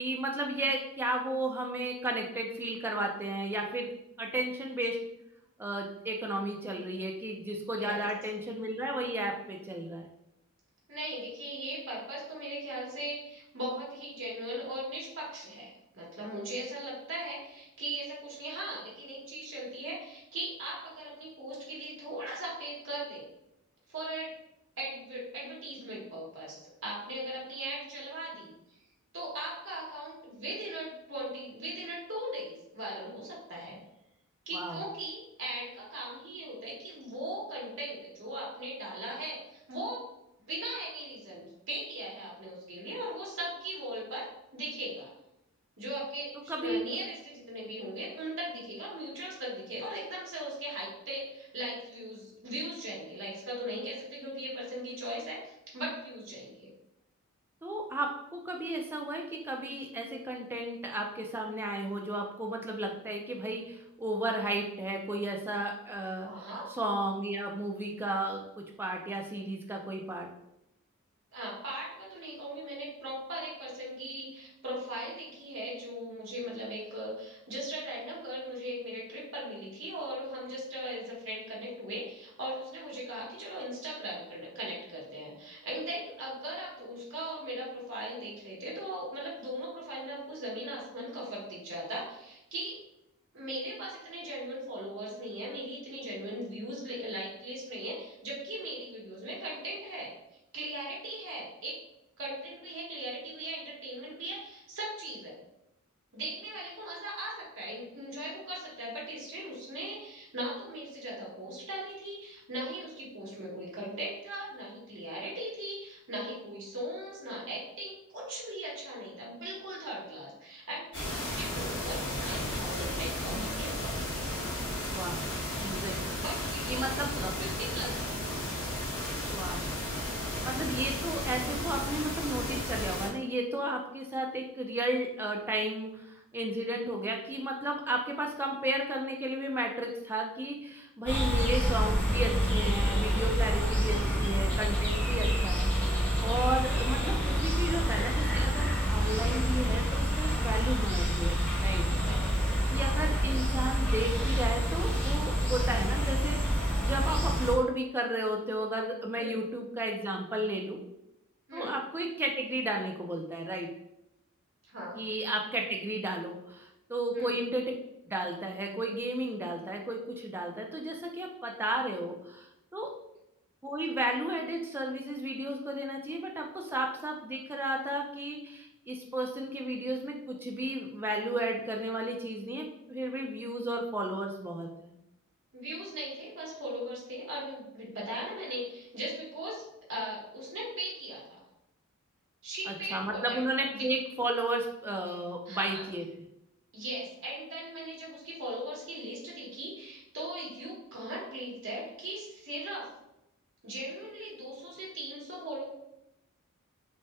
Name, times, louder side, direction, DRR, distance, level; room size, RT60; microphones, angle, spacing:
voice 1, 0.0-3.9 4.2-5.0 5.6-10.1 34.5-34.8 46.5-46.8 57.6-70.3 124.9-125.3 125.6-126.2 126.7-127.3 129.3-129.7 130.4-151.3 151.6-151.9 152.7-160.8 161.5-163.7 165.0-167.6 168.1-172.9 173.6-184.9 192.7-196.1, right 1 dB, 10° right, 1 dB, 0.3 m, -33 dB
voice 2, 7.7-8.1 10.9-15.7 15.9-23.3 23.9-24.3 24.8-28.5 29.1-33.8 34.5-40.0 40.5-45.1 45.8-56.7 66.2-66.7 71.3-92.8 93.3-100.1 100.5-101.8 102.2-105.4 106.1-124.3 126.2-128.3 143.9-144.0 151.9-152.5 159.1-159.4 161.5-161.7 164.6-164.9 167.1-167.4 185.5-189.6 189.9-191.4 192.4-193.4 193.7-193.8 195.5-195.8 196.7-202.9 203.6-205.6, right 1 dB, 65° right, -5 dB, 1.0 m, -39 dB
sound 1, 120.9-133.1, left 1 dB, 55° left, 1.1 m, -34 dB
sound 2, 141.1-157.5, equal, 5° left, 0.7 m, -28 dB
2.7 x 2.1 x 3.4 m, 0.85 s
head